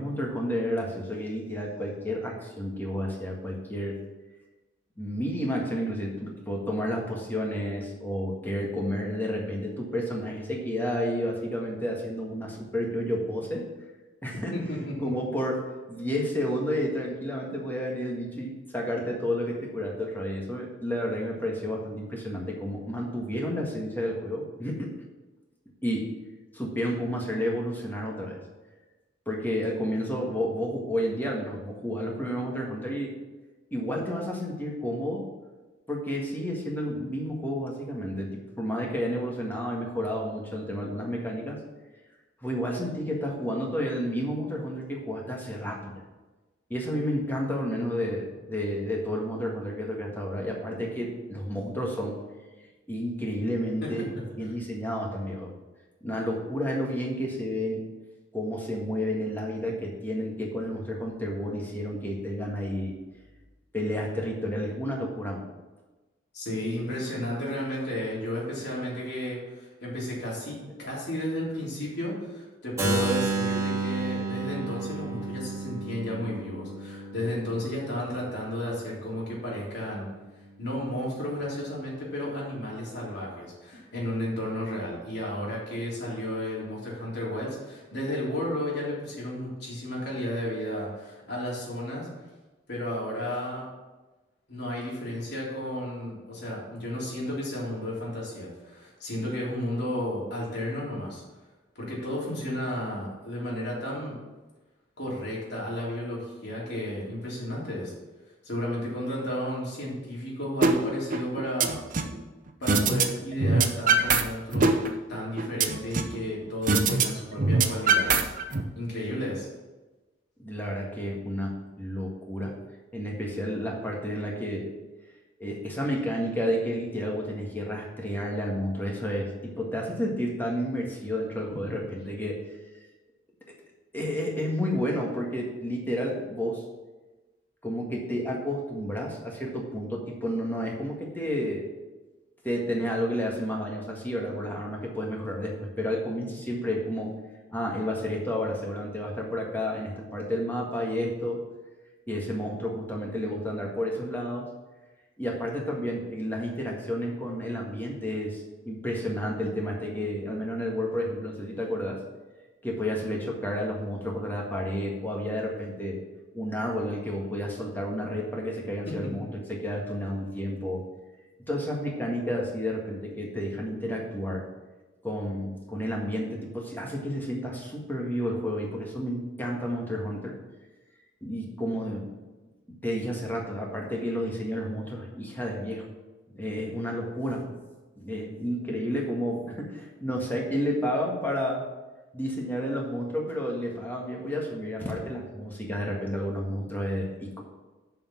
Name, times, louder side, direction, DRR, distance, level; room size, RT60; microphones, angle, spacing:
voice 1, 0.0-4.0 5.0-13.6 14.2-14.6 15.0-24.9 25.8-26.1 26.5-28.4 29.2-33.1 33.7-35.3 35.9-41.6 42.4-45.9 46.7-52.2 52.9-54.1 54.4-55.5 56.0-57.8 58.3-62.9 63.7-65.4 120.4-122.6 122.9-124.7 125.4-132.4 133.9-136.6 137.6-141.6 142.4-147.1 147.5-151.4 152.1-154.5 155.2-162.0 162.6-166.0 166.3-170.8 171.5-174.4 175.0-180.3 181.2-182.1 182.8-185.8 186.3-187.5 188.0-191.6 192.1-197.4, equal, 10° left, -2 dB, 1.7 m, -31 dB
voice 2, 14.5-15.1 66.3-80.1 80.6-92.1 92.7-93.7 94.5-101.2 101.8-104.2 105.0-107.9 108.4-111.7 112.6-114.7 115.1-118.3 118.8-119.5 169.0-169.1, left 1 dB, 60° left, -5 dB, 3.4 m, -33 dB
Keyboard (musical), 72.8-78.6, right 3 dB, 15° right, 2.0 m, -31 dB
sound 1, 110.6-110.7 111.1-112.2 112.7-113.1 113.3-114.2 114.5-116.2 116.7-117.0 117.3-118.6, right 4 dB, 45° right, 0.7 m, -22 dB
6.9 x 5.8 x 7.3 m, 1.2 s
head